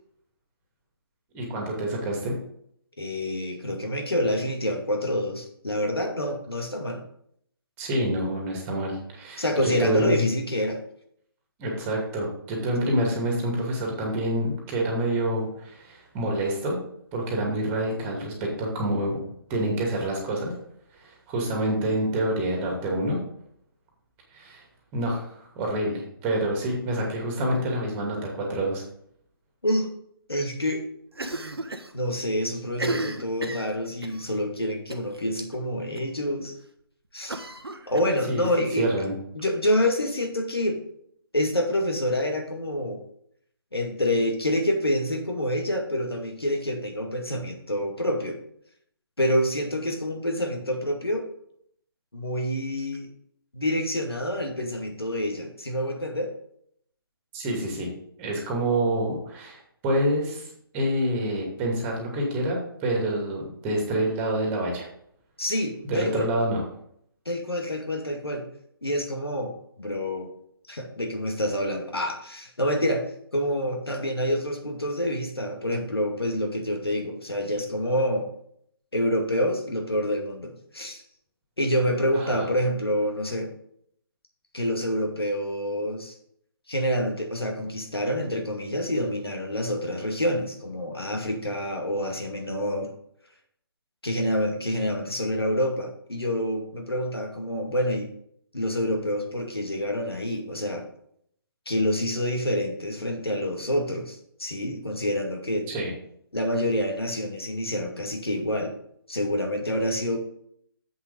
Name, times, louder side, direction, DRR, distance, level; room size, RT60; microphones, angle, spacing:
voice 1, 1.3-2.3 7.8-10.3 11.6-16.8 17.1-19.2 19.5-20.5 21.0-23.2 24.3-24.6 24.9-25.3 25.6-28.8 38.3-38.5 38.8-39.1 57.3-57.9 58.2-64.9 65.8-66.6 82.1-82.5 105.7-105.9, right 1 dB, 15° right, 0 dB, 2.4 m, -27 dB
voice 2, 3.0-7.0 9.4-10.8 29.6-29.9 30.3-30.8 31.9-36.5 37.1-37.4 37.9-38.9 39.3-40.8 41.3-43.0 43.7-48.4 49.2-51.2 52.1-53.1 53.5-56.3 65.4-66.3 67.3-68.5 68.8-70.3 70.7-73.1 73.3-78.3 78.9-81.0 81.6-83.5 84.5-86.1 86.7-92.9 94.0-98.1 98.5-100.9 101.7-105.7 106.3-108.7 109.1-110.2, equal, 80° left, 2 dB, 2.2 m, -27 dB
Cough, 31.1-31.9 32.2-32.3 32.7-34.2 34.9-35.2 35.5-35.6 36.0-36.1 37.3-38.5, right 2 dB, 80° right, 1.1 m, -34 dB
7.8 x 6.0 x 5.3 m, 0.70 s
figure-of-eight pair, 145°, 13 cm